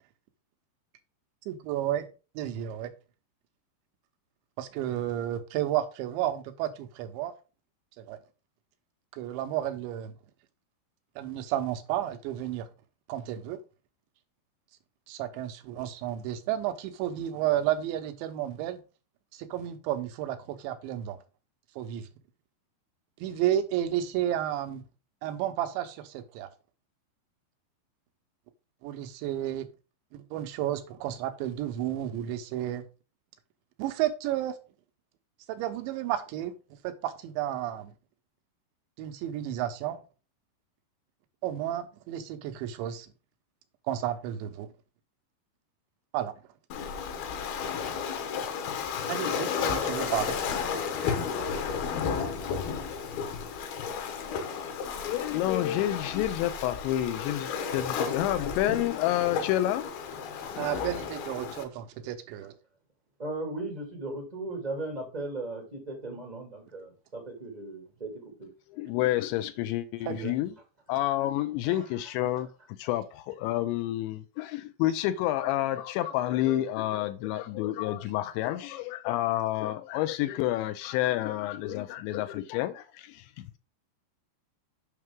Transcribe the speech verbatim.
Tout court, ouais, de dire, ouais. Parce que prévoir, prévoir, on ne peut pas tout prévoir, c'est vrai. Que la mort, elle, elle ne s'annonce pas, elle peut venir quand elle veut. Chacun sous son destin, donc il faut vivre, la vie, elle est tellement belle, c'est comme une pomme, il faut la croquer à pleines dents, il faut vivre. Vivez et laissez un, un bon passage sur cette terre. Vous laissez une bonne chose pour qu'on se rappelle de vous, vous laissez... Vous faites... Euh, c'est-à-dire, vous devez marquer, vous faites partie d'un, d'une civilisation, au moins, laissez quelque chose qu'on se rappelle de vous. Voilà. Allez-y, je vais parler. Non, je ne sais pas. Oui, je ne sais pas. Ben, euh, tu es là? Ah, Ben, il est de retour, donc peut-être que... Euh, oui, je suis de retour. J'avais un appel euh, qui était tellement long, donc euh, ça fait que j'ai été coupé. Oui, c'est ce que j'ai vu. Um, j'ai une question pour toi. Um, oui, tu sais quoi, uh, tu as parlé uh, de la, de, uh, du mariage. Uh, on sait que chez uh, les, Af les Africains,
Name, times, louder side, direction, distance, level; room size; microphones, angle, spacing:
voice 1, 1.5-2.1 2.3-2.9 4.6-7.3 8.0-8.2 9.1-10.1 11.2-12.7 13.1-13.6 15.1-18.8 19.3-21.2 21.8-22.1 23.2-24.8 25.2-26.5 28.8-29.7 30.1-32.8 33.8-34.6 35.5-36.5 36.8-37.9 39.0-40.0 41.4-43.1 43.9-44.7 46.1-46.3 49.1-50.5 60.6-62.5 70.0-70.3, right 12 dB, 80° right, 3.2 m, -32 dB
Waves surf, 46.7-61.6, left 6 dB, 70° left, 2.7 m, -33 dB
voice 2, 55.0-59.9 68.7-70.5 70.9-72.5 72.8-83.6, left 14 dB, 85° left, 2.9 m, -29 dB
voice 3, 63.2-68.1 70.2-70.3 71.6-71.8 72.3-72.4, right 2 dB, 40° right, 0.6 m, -37 dB
9.3 x 5.9 x 3.6 m
omnidirectional pair, 5.2 m